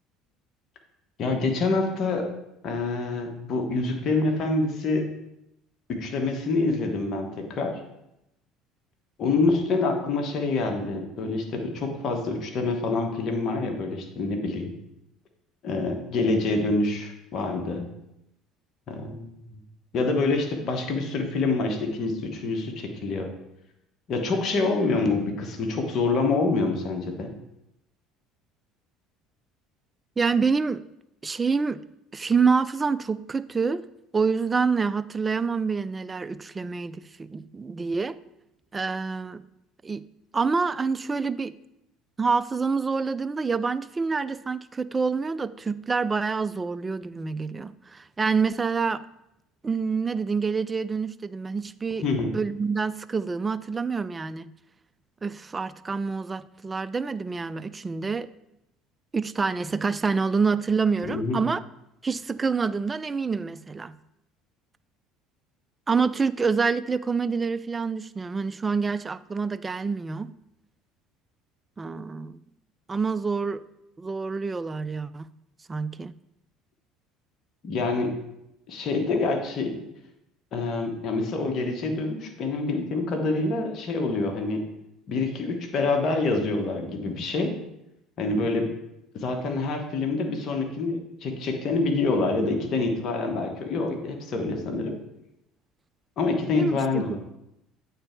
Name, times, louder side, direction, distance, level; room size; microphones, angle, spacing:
voice 1, 1.2-2.3 2.6-5.1 5.9-7.8 9.2-14.7 15.6-17.9 18.9-19.3 19.9-23.3 24.1-27.3 52.0-52.3 61.0-61.4 77.6-78.1 78.7-79.9 80.5-84.6 85.1-87.5 88.2-88.7 89.1-94.9 96.2-97.2, left 3 dB, 50° left, 1.2 m, -26 dB
voice 2, 30.2-30.8 31.2-31.8 32.1-33.8 34.1-38.2 38.7-39.4 39.8-40.0 40.3-41.5 42.2-49.0 49.6-54.5 55.2-58.3 59.1-61.6 62.0-64.0 65.9-70.3 71.8-72.4 72.9-73.6 74.0-75.3 75.7-76.1 96.5-97.2, right 5 dB, 25° right, 0.3 m, -27 dB
8.5 x 3.4 x 4.5 m
hypercardioid pair, 70°, 0 cm